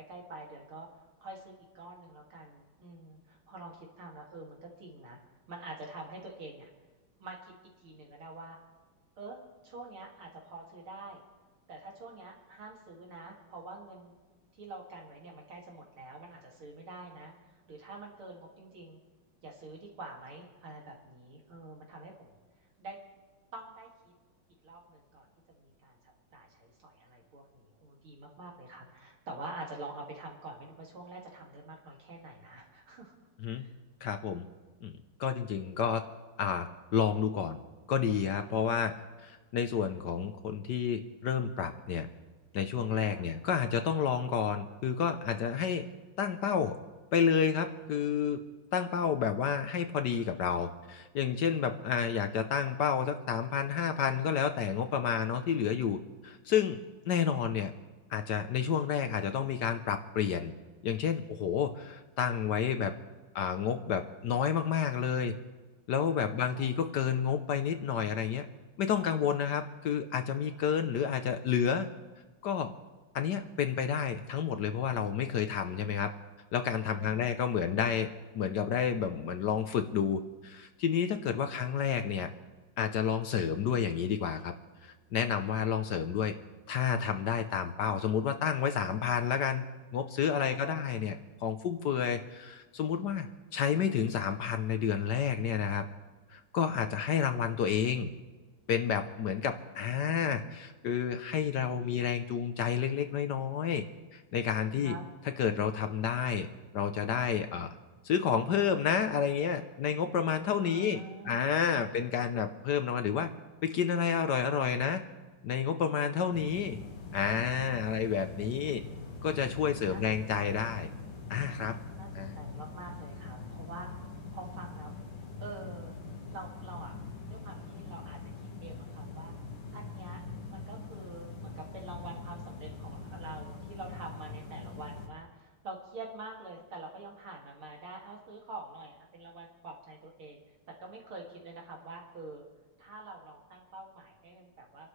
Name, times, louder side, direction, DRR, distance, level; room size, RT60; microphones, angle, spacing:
voice 1, 0.0-6.7 7.2-7.5 7.8-8.6 9.2-11.2 11.7-14.1 14.5-17.3 17.7-19.0 19.4-22.3 22.8-23.0 23.5-24.1 24.6-26.0 26.3-33.1 33.5-33.7 43.1-43.3 66.3-66.7 76.9-77.4 81.4-81.7 90.7-91.0 99.4-99.5 99.9-100.5 104.7-105.0 110.6-112.0 119.6-120.0 120.3-120.5 122.0-124.9 125.4-125.9 126.3-127.0 127.3-128.2 128.6-129.3 129.7-130.2 130.5-140.4 140.8-142.4 142.8-144.9, right 2 dB, 85° right, -1 dB, 3.2 m, -47 dB
voice 2, 34.0-34.5 34.8-36.0 36.4-37.6 37.9-38.9 39.2-42.1 42.5-45.9 46.2-46.8 47.1-48.4 48.7-56.8 57.1-57.7 58.1-60.5 60.8-63.0 63.3-65.3 65.9-68.5 68.8-71.9 72.4-72.7 73.1-76.1 76.5-78.1 78.3-82.3 82.8-84.5 84.8-86.3 86.7-89.7 89.9-95.8 96.3-98.1 98.7-103.8 104.1-105.0 105.4-106.5 106.7-107.7 108.0-111.0 111.2-113.3 113.6-115.0 115.4-116.8 117.1-118.8 119.2-120.9 121.3-121.8 122.1-122.4, left 7 dB, 65° left, 8 dB, 1.2 m, -30 dB
sound 1, 116.3-135.1, left 4 dB, 85° left, 2.5 m, -43 dB
29.0 x 12.0 x 3.2 m, 1.3 s
omnidirectional pair, 2.3 m